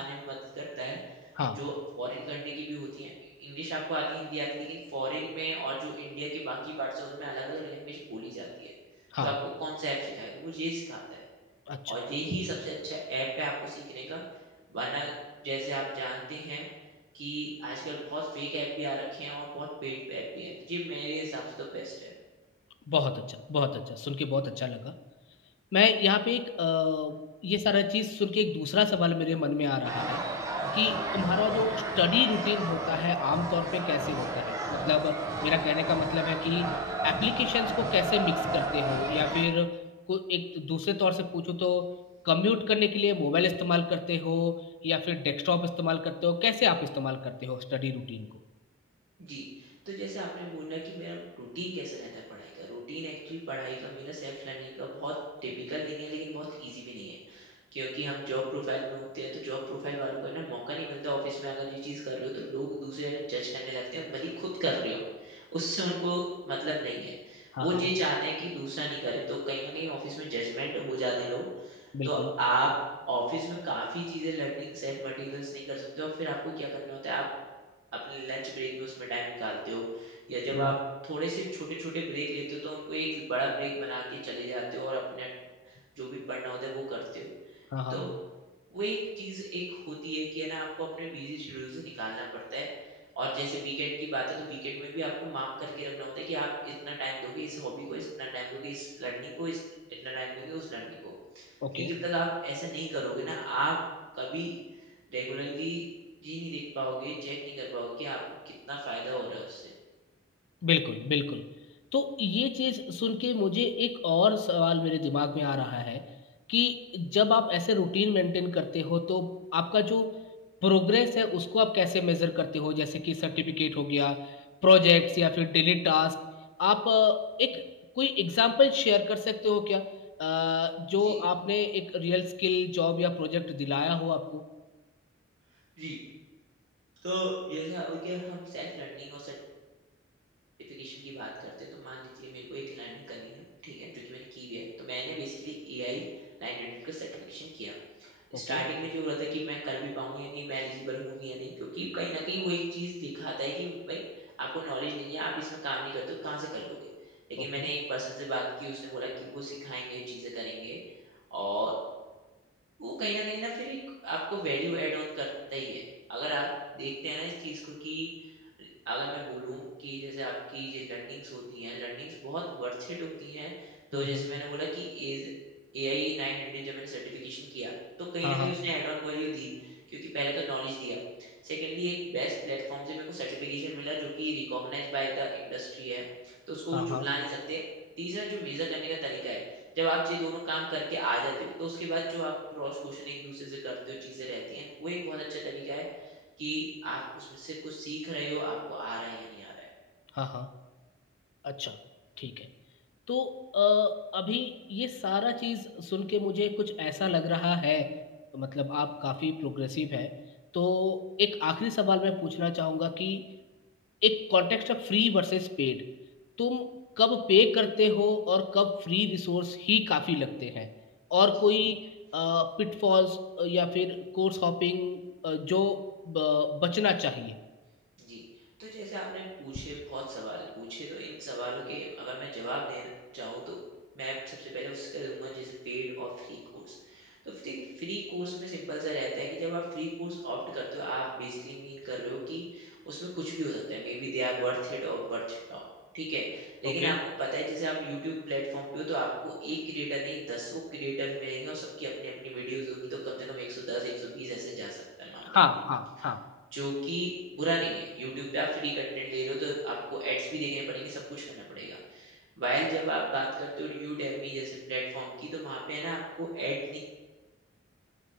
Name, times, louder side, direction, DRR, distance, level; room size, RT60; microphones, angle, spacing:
voice 1, 0.0-8.7 9.2-11.2 11.9-14.2 14.7-15.1 15.4-16.7 17.1-22.1 30.7-30.9 49.2-55.2 55.4-72.8 73.1-77.3 77.9-80.8 81.0-85.3 85.7-87.6 87.9-88.1 88.7-99.6 99.9-103.8 104.1-104.6 105.1-105.8 106.2-109.7 131.0-131.2 135.8-136.0 137.0-139.3 140.7-147.7 148.0-160.8 161.3-161.7 162.8-163.8 164.0-175.3 175.7-177.7 178.0-187.6 188.0-199.5 228.0-228.2 228.6-233.6 233.9-245.6 245.9-255.4 256.5-266.8, right 1 dB, 80° right, -4 dB, 0.8 m, -35 dB
voice 2, 22.9-25.0 25.7-27.2 27.4-30.2 30.7-36.8 37.0-39.8 40.1-41.9 42.3-48.3 67.5-67.7 71.9-72.3 80.5-80.7 87.7-88.0 101.6-101.9 110.6-111.4 111.9-116.0 116.5-120.2 120.6-124.3 124.6-126.2 126.6-127.7 128.0-129.9 130.2-134.4 148.5-148.6 157.4-157.7 173.9-174.3 178.2-178.5 186.7-187.1 200.1-200.5 201.4-201.8 202.2-202.5 203.1-208.0 208.3-210.1 210.5-213.2 214.0-215.8 216.4-216.7 217.0-220.7 221.1-221.8 222.1-227.3 246.8-246.9 255.3-256.2, left 6 dB, 75° left, 13 dB, 0.3 m, -27 dB
sound 1, 29.8-39.5, right 2 dB, 15° right, 0.3 m, -33 dB
4.9 x 3.8 x 5.2 m, 1.2 s
head